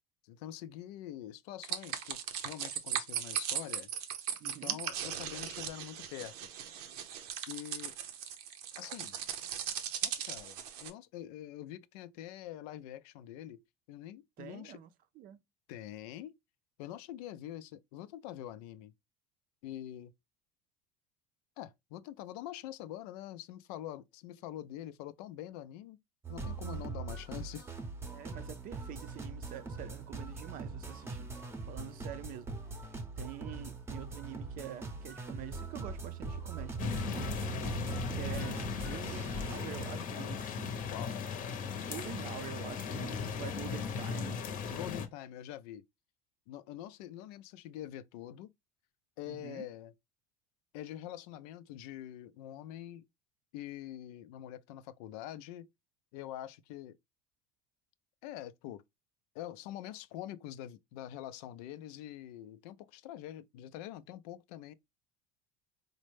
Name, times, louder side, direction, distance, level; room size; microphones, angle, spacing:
voice 1, 0.2-3.9 4.4-6.3 7.5-7.9 8.8-9.2 10.0-13.6 13.9-14.8 15.7-16.3 16.8-18.9 19.6-20.1 21.6-26.0 26.3-27.7 40.9-41.1 44.7-45.8 46.5-48.5 49.2-49.9 50.7-53.1 53.5-55.7 56.1-57.0 58.2-58.8 59.3-64.7, left 12 dB, 80° left, 0.4 m, -45 dB
sound 1, 1.6-10.9, right 9 dB, 90° right, 0.7 m, -38 dB
voice 2, 4.4-4.8 14.4-14.9 15.2-15.4 26.6-26.8 28.1-31.3 31.7-32.5 33.2-37.4 38.1-40.8 41.8-44.4 49.3-49.7, right 12 dB, 50° right, 0.5 m, -46 dB
sound 2, 26.2-40.0, right 4 dB, 15° right, 0.7 m, -41 dB
sound 3, 36.8-45.1, left 6 dB, 45° left, 0.8 m, -37 dB
4.1 x 2.1 x 3.1 m
supercardioid pair, 115°, 19 cm